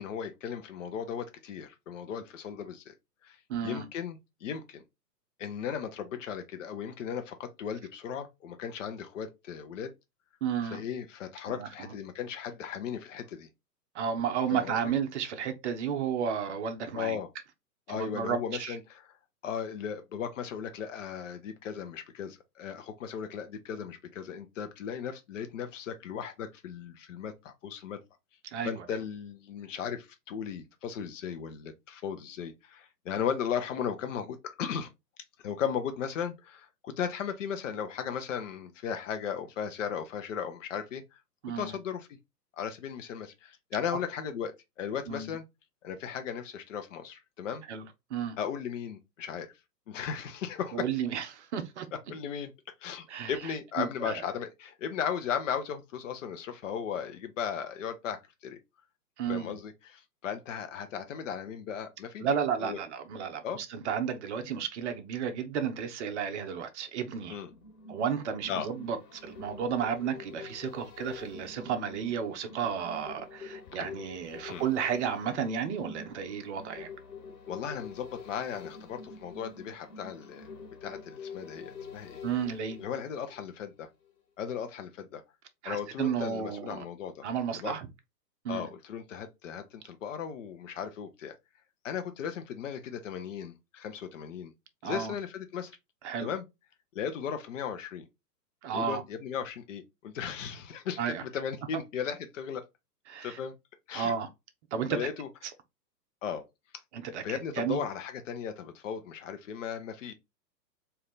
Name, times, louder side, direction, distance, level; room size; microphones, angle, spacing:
voice 1, 0.0-2.9 3.2-3.4 3.6-4.8 5.4-9.9 10.7-13.5 14.5-14.8 16.9-17.3 17.9-19.0 19.4-28.0 28.6-34.9 35.4-41.2 41.6-42.1 42.6-45.4 45.8-47.6 48.4-49.5 49.9-50.9 52.1-52.5 52.8-58.6 59.3-62.3 62.6-62.8 63.4-63.6 67.3-67.5 68.5-68.7 73.8-73.9 74.5-74.7 77.5-80.5 80.8-82.2 82.8-83.9 84.4-85.2 85.6-87.3 87.6-87.8 88.5-91.3 91.8-94.5 94.8-95.7 96.2-96.4 96.9-98.1 98.7-102.7 103.2-103.5 103.9-104.1 104.9-105.3 106.2-106.4 107.2-110.1, left 8 dB, 50° left, 0.9 m, -36 dB
voice 2, 3.5-3.9 10.4-10.8 11.5-12.0 13.9-17.2 17.9-18.8 28.5-28.8 41.4-41.8 45.1-45.4 47.7-48.4 50.7-51.9 53.1-53.4 53.8-54.2 59.2-59.6 62.2-67.4 67.9-76.9 82.2-82.8 85.6-86.8 87.2-87.9 88.4-88.7 94.8-95.1 96.0-96.3 98.6-99.0 101.0-101.2 103.1-103.4 103.9-104.3 104.7-105.0 106.9-107.8, right 7 dB, 45° right, 0.9 m, -32 dB
sound 1, 67.5-83.7 84.1-84.2, left 4 dB, 65° left, 1.6 m, -46 dB
3.3 x 2.8 x 3.9 m
hypercardioid pair, 125°, 50 cm